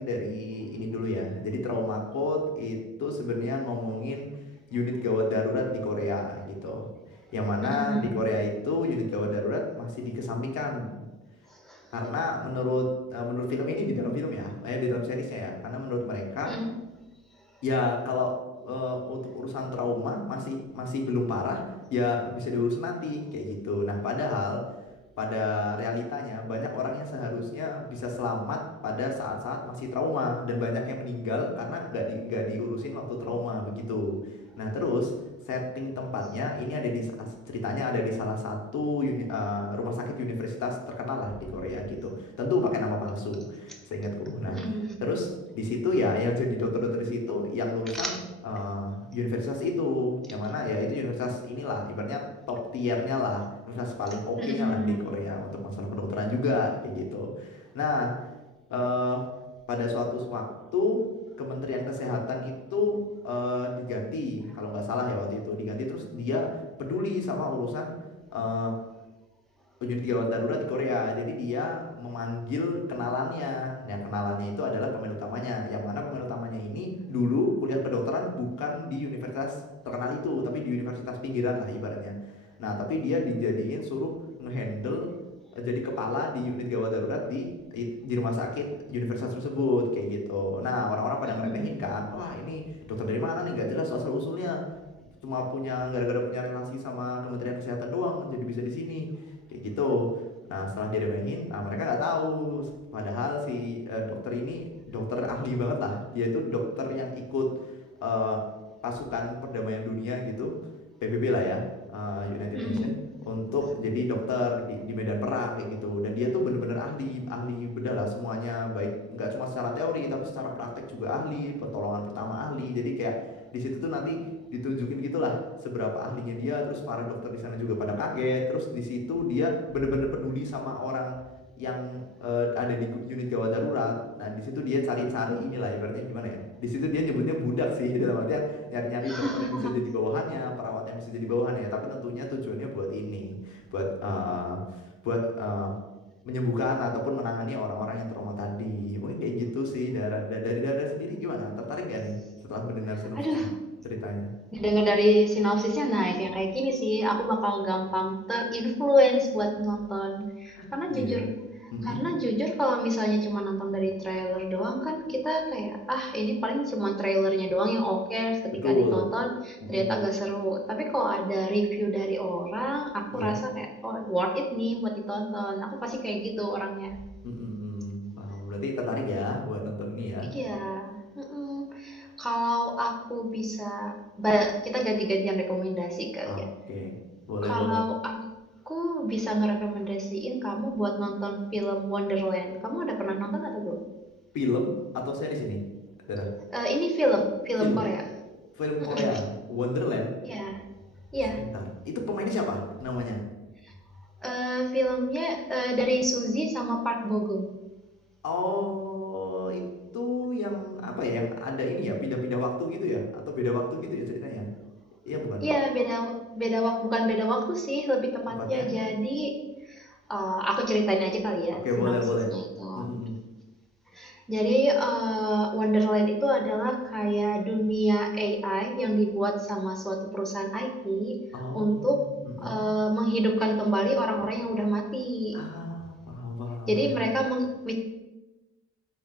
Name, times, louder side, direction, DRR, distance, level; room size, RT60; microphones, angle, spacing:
voice 1, 0.0-4.4 4.7-6.9 7.3-11.0 11.9-16.6 17.6-24.7 25.2-35.1 35.5-44.7 45.0-58.2 58.7-59.3 59.7-61.1 61.4-68.0 68.3-68.8 69.8-82.2 82.6-85.1 85.5-94.7 95.2-99.1 99.5-108.5 108.8-110.6 111.0-131.2 131.6-145.8 146.2-153.5 153.8-154.3 160.5-161.3 161.7-162.0 168.6-169.1 169.6-170.0 173.1-173.4 177.2-180.3 182.0-182.1 186.2-187.0 187.3-187.8 194.3-195.7 196.1-196.3 197.6-197.8 198.5-200.2 201.4-203.3 208.2-214.5 215.1-215.5 218.4-218.7 221.6-222.3 222.7-223.2 231.3-232.6 235.3-236.9, left 2 dB, 80° left, 2 dB, 0.8 m, -30 dB
voice 2, 7.7-8.2 11.5-11.8 16.4-16.7 44.5-45.0 47.9-48.2 54.4-55.0 91.2-91.9 112.5-112.9 139.0-139.8 153.1-153.5 154.5-161.3 161.6-177.0 180.3-186.5 187.4-188.2 188.7-193.8 196.5-198.0 198.9-199.1 200.2-200.6 201.1-201.4 203.6-203.7 204.2-207.5 215.4-219.3 219.7-222.0 222.3-222.9 223.9-231.2 231.5-232.1 232.4-235.4 236.7-237.7, equal, ahead, 0 dB, 0.6 m, -28 dB
3.9 x 2.4 x 3.6 m, 1.1 s
cardioid pair, 90°, 30 cm